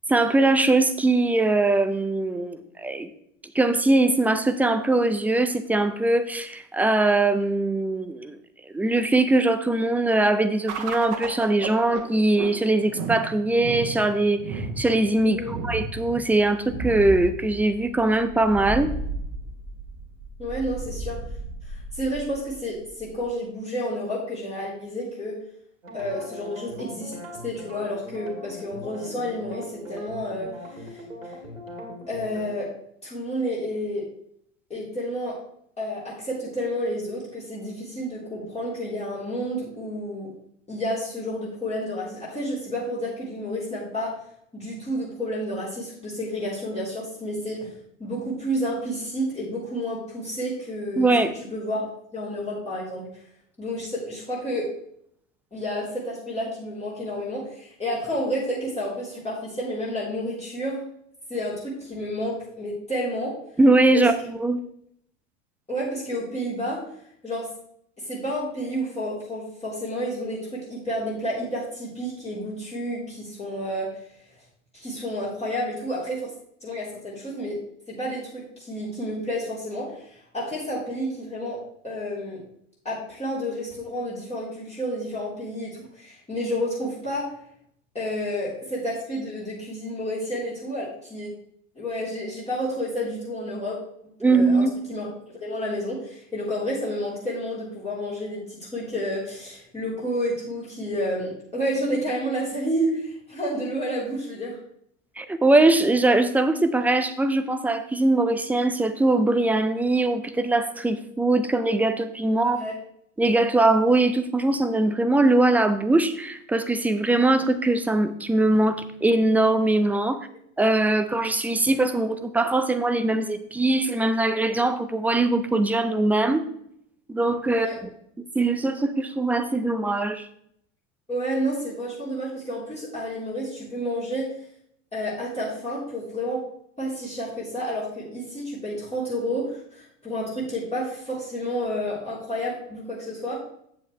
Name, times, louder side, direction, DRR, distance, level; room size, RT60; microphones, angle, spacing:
voice 1, 0.1-3.1 3.5-8.4 8.7-18.9 51.0-51.3 63.6-64.6 94.2-94.7 105.2-112.6 113.2-120.3 120.6-126.5 127.1-127.7 128.2-130.3, right 2 dB, 5° right, 10 dB, 0.4 m, -21 dB
Spinning down, 10.7-23.3, right 3 dB, 45° right, 1.2 m, -34 dB
voice 2, 20.4-21.2 21.7-25.4 25.9-27.1 27.4-31.4 32.1-32.7 33.0-34.0 34.7-35.4 35.8-40.3 40.7-44.1 44.5-47.7 48.0-51.1 51.5-53.0 53.6-54.7 55.5-60.8 61.3-63.3 63.9-64.1 65.7-66.8 67.2-67.5 68.0-73.9 74.7-76.3 76.6-77.6 77.9-80.1 80.3-81.6 81.8-82.4 82.8-87.3 87.9-91.3 91.8-93.8 94.2-94.6 94.9-104.6 112.4-112.8 127.5-127.8 131.1-134.3 134.9-136.4 136.8-143.3, equal, 15° left, -8 dB, 3.7 m, -30 dB
sound 1, 25.8-32.6, left 1 dB, 85° right, 1.9 m, -40 dB
8.5 x 7.6 x 3.3 m, 0.70 s
figure-of-eight pair, 85°, 38 cm